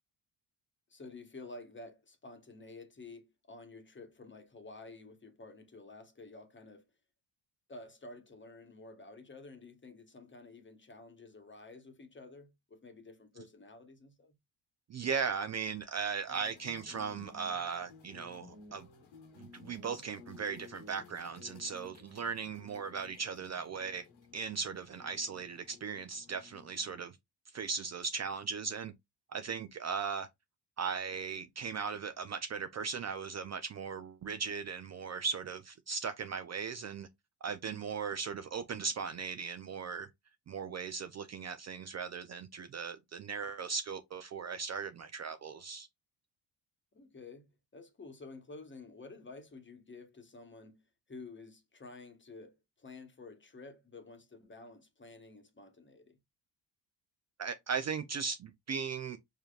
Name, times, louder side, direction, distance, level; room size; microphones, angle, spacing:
voice 1, 0.9-6.9 7.7-14.4 21.8-22.0 29.5-29.6 46.9-56.2, left 3 dB, 25° left, 1.1 m, -51 dB
voice 2, 14.9-18.9 19.4-24.1 24.3-27.2 27.5-28.9 29.3-30.3 30.8-37.1 37.4-40.1 40.5-45.9 57.4-59.2, right 5 dB, 35° right, 0.5 m, -38 dB
sound 1, 16.3-27.0, left 4 dB, 85° left, 1.2 m, -56 dB
4.8 x 2.9 x 2.3 m
cardioid pair, 70°, 45 cm